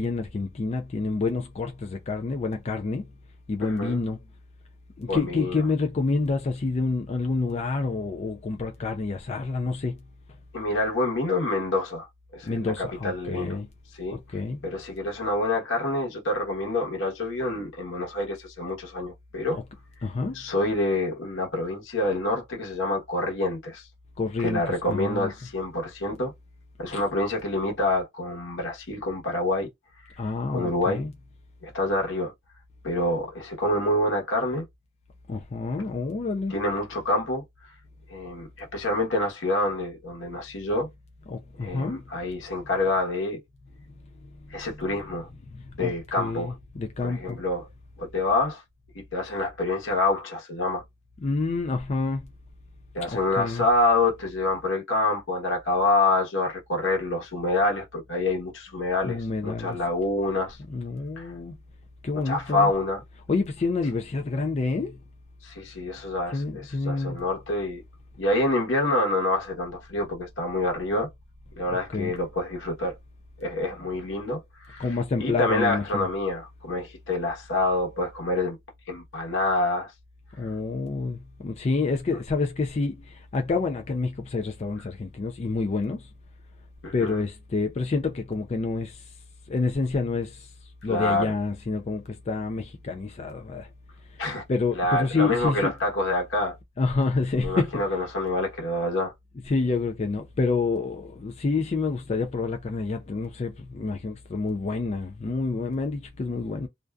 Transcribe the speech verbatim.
y en Argentina tienen buenos cortes de carne, buena carne y buen uh-huh. vino. ¿Qué, qué, ¿Qué me recomiendas así de un, algún lugar o, o comprar carne y asarla? No sé. Mira, el buen vino en Mendoza, es Mendoza, la capital okay. del vino, ¿sí? Okay. Pero si querés una buena carne, yo te recomiendo, mira, yo vivo en, en Buenos Aires hace muchos años, pero okay. uh-huh. soy de una provincia del norte que se llama Corrientes, Corrientes que la recomiendo uh-huh. al cien por ciento. Es una provincia que limita con Brasil, con Paraguay, ah, con Uruguay, okay. está allá arriba, pero se come muy buena carne, uh-huh. tiene mucho campo. Eh, especialmente en la ciudad donde, donde nací yo, uh-huh. eh, ahí se encarga de ese turismo de okay. campo. de campo. Por ejemplo, vos te vas y te hacen la experiencia gaucha, se llama. Mm, uh-huh. Te hacen okay. un asado, te llevan por el campo, a andar a caballo, a recorrer los humedales, porque ahí hay muchos humedales, humedales. muchas lagunas, mm, qué mucha fauna. Oye, pues tiene una diversidad grande, ¿eh? Sí, sí, eso ya es, eso ya es el norte y... Y ahí en invierno no, no hace tanto frío porque está muy arriba. Y la verdad okay. es que lo puedes disfrutar. Es, es muy lindo. Con más templado, y también la gastronomía. Como dijiste, el asado, puedes comer empanadas. Oh, sí, es que, ¿sabes qué? Sí, acá, bueno, acá en México pues hay restaurantes argentinos y muy buenos. Uh-huh. Pero este, pero siento que como que no es, en esencia no es lo claro. de allá, sino como que está mexicanizado, ¿verdad? Pero, claro, pero sí, lo mismo sí, que sí. los tacos de acá. Ajá, sí. Me imagino que no son iguales que los de allá. Sí, yo creo que no. Pero sí, sí me gustaría probar la carne de allá. No sé, me imagino que está muy buena. Muy buena. Me han dicho que es muy buena.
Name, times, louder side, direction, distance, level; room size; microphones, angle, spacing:
voice 1, 0.0-3.1 3.5-4.2 5.0-10.0 12.4-13.7 14.3-14.6 20.0-20.4 24.2-24.6 24.9-25.3 26.9-27.0 30.2-31.1 35.3-36.5 41.3-42.0 45.8-47.4 51.2-52.3 53.1-53.6 59.0-59.8 60.7-61.6 62.0-62.7 63.3-65.0 66.3-67.2 71.9-72.1 74.8-76.0 80.4-86.1 86.9-89.0 89.5-90.5 90.8-93.7 94.5-95.7 96.8-97.7 99.5-106.7, left 3 dB, 35° left, 0.4 m, -28 dB
voice 2, 3.6-4.0 5.1-5.6 10.5-12.1 12.3-13.6 13.9-14.2 14.6-19.6 20.3-23.9 24.4-26.3 26.8-29.7 30.5-31.0 31.6-32.3 32.8-34.7 36.5-37.4 38.1-40.9 41.6-43.4 44.5-45.3 45.8-46.5 47.0-47.7 48.0-48.6 48.9-50.8 52.9-60.6 61.2-61.3 62.2-63.0 65.4-67.8 68.2-71.1 71.6-73.0 73.4-74.4 74.7-74.9 75.2-78.6 78.9-79.9 80.4-80.5 86.8-87.2 90.9-91.3 94.2-94.4 94.7-96.6 97.4-99.1, left 2 dB, 80° left, 1.0 m, -27 dB
2.5 x 2.2 x 2.3 m
head